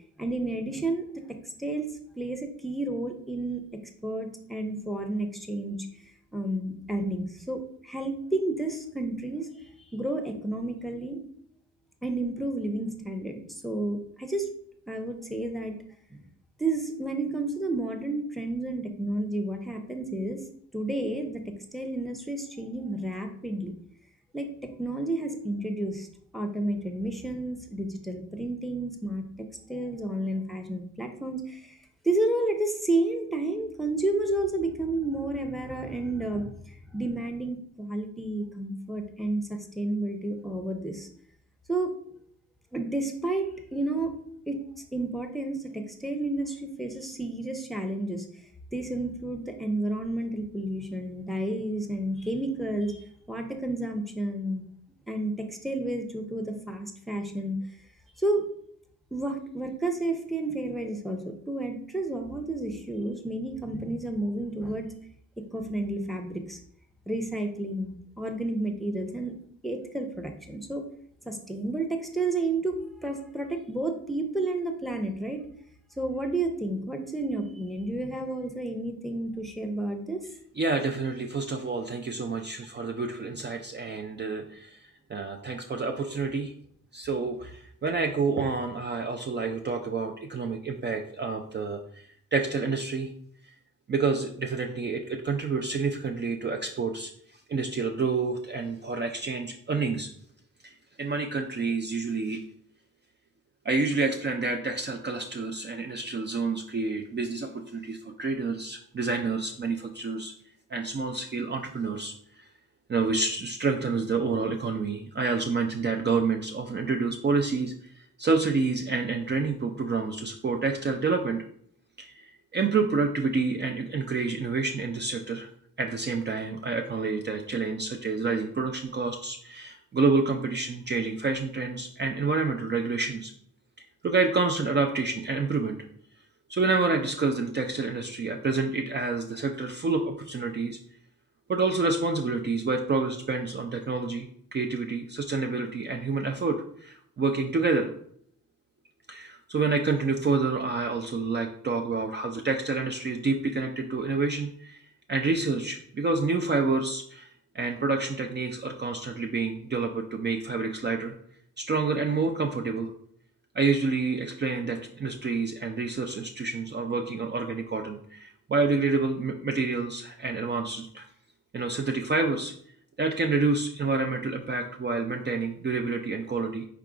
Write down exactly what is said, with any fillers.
And in addition, the textiles plays a key role in exports and foreign exchange um, earnings. So helping these countries grow economically and improve living standards. So I just I would say that this when it comes to the modern trends and technology, what happens is today the textile industry is changing rapidly. Like technology has introduced automated missions, digital printing, smart textiles, online fashion platforms. These are all at the same time. Consumers also becoming more aware and uh, demanding quality, comfort, and sustainability over this. So despite you know its importance, the textile industry faces serious challenges. These include the environmental pollution, dyes and chemicals, water consumption, and textile waste due to the fast fashion. So work, worker safety and fair wages also. To address all these issues, many companies are moving towards eco-friendly fabrics, recycling, organic materials, and ethical production. So sustainable textiles aim to pro- protect both people and the planet, right? So what do you think? What's in your opinion? Do you have also anything to share about this? Yeah, definitely. First of all, thank you so much for the beautiful insights and uh, uh, thanks for the opportunity. So, when I go on, I also like to talk about economic impact of the textile industry because definitely it, it contributes significantly to exports, industrial growth, and foreign exchange earnings. In many countries, usually I usually explain that textile clusters and industrial zones create business opportunities for traders, designers, manufacturers, and small-scale entrepreneurs, you know, which strengthens the overall economy. I also mentioned that governments often introduce policies, subsidies, and, and training pro- programs to support textile development, improve productivity, and encourage innovation in the sector. At the same time, I acknowledge that challenges such as rising production costs, global competition, changing fashion trends, and environmental regulations require constant adaptation and improvement. So, whenever I discuss the textile industry, I present it as the sector full of opportunities but also responsibilities where progress depends on technology, creativity, sustainability, and human effort working together. So, when I continue further, I also like to talk about how the textile industry is deeply connected to innovation and research because new fibers and production techniques are constantly being developed to make fabrics lighter, stronger, and more comfortable. I usually explain that industries and research institutions are working on organic cotton, biodegradable m- materials, and advanced you know, synthetic fibers that can reduce environmental impact while maintaining durability and quality.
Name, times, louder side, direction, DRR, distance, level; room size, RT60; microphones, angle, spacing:
voice 1, 0.2-1.2 1.6-1.9 2.2-3.6 4.0-5.8 6.3-9.5 9.9-11.2 12.0-14.5 14.9-15.7 16.1-16.2 16.6-20.4 20.7-23.7 24.3-26.1 26.3-31.8 32.0-36.5 36.9-41.1 41.7-41.9 42.7-44.1 44.5-44.6 44.9-48.2 48.7-54.6 55.1-57.6 58.2-58.4 59.1-64.9 65.4-66.6 67.1-69.4 69.6-70.8 71.2-75.4 76.0-80.2, right 2 dB, ahead, 4 dB, 0.7 m, -31 dB
voice 2, 80.6-84.8 85.1-86.5 86.9-93.1 93.9-97.1 97.5-100.1 100.6-102.4 103.6-110.3 110.7-112.5 112.9-121.4 122.0-125.5 125.8-133.3 134.0-135.8 136.5-140.8 141.5-147.9 149.1-154.8 155.1-157.3 157.5-161.2 161.6-162.9 163.5-171.0 171.5-172.5 173.0-176.7, right 4 dB, 35° right, 3 dB, 0.4 m, -28 dB
4.6 x 2.4 x 4.8 m, 0.62 s
cardioid pair, 95°, 32 cm